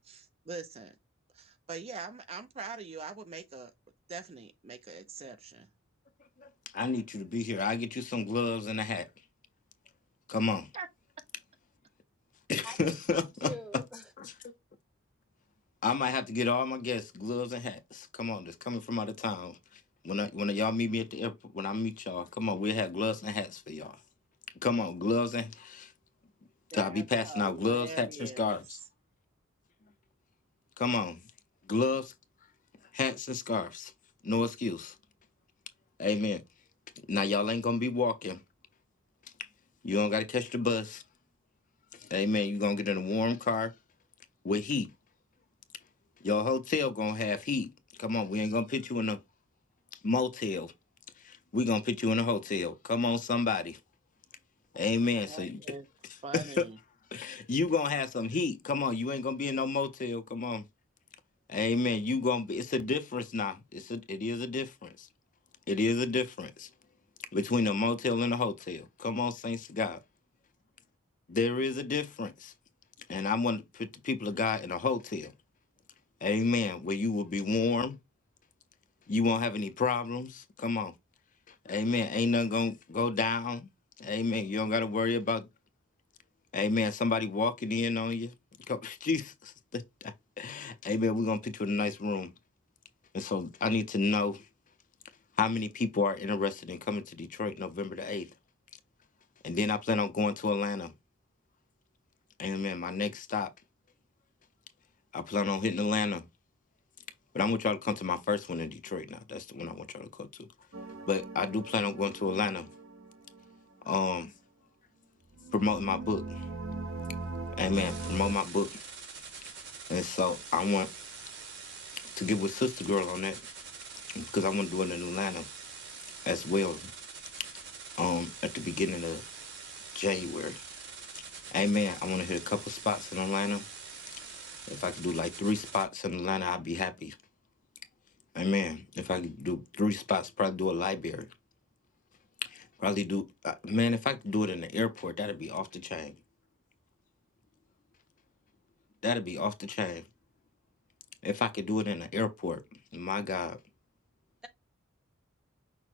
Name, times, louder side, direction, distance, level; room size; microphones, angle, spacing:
voice 1, 0.0-0.9 1.3-3.7 4.1-5.7 10.7-10.9 26.7-28.6 55.2-55.9 56.2-56.8, right 4 dB, 30° right, 0.4 m, -43 dB
voice 2, 6.7-9.1 10.3-10.7 12.5-13.8 14.2-14.3 15.8-19.6 20.0-24.0 24.6-25.9 26.7-28.8 30.8-31.2 31.7-32.1 32.9-33.9 34.2-34.9 36.0-36.4 37.1-38.4 39.8-41.0 42.0-43.7 44.4-44.9 46.2-47.7 48.0-49.2 50.0-50.7 51.2-53.8 54.7-55.6 56.3-56.6 57.1-60.7 61.5-65.1 65.7-66.7 67.3-70.0 71.3-72.5 73.1-75.3 76.2-78.0 79.1-80.9 81.7-83.7 84.0-85.5 86.5-88.3 88.7-92.3 93.1-94.4 95.4-98.3 99.4-100.9 102.4-103.5 105.1-106.3 107.3-110.5 111.1-112.7 113.9-114.3 115.5-116.4 117.6-118.8 119.9-120.9 122.2-123.4 124.1-125.5 126.3-126.9 128.0-129.2 129.9-130.6 131.1-131.2 131.5-133.7 134.0-134.2 134.7-137.2 138.3-141.3 142.4-146.1 149.0-150.0 151.2-152.6 152.9-153.6, left 4 dB, 40° left, 0.5 m, -31 dB
voice 3, 13.4-14.0, equal, 5° right, 0.7 m, -43 dB
sound 1, 110.7-113.6 115.3-118.4, right 3 dB, 75° right, 0.8 m, -40 dB
sound 2, 117.7-135.8, right 5 dB, 60° right, 1.6 m, -45 dB
6.0 x 2.0 x 4.3 m
head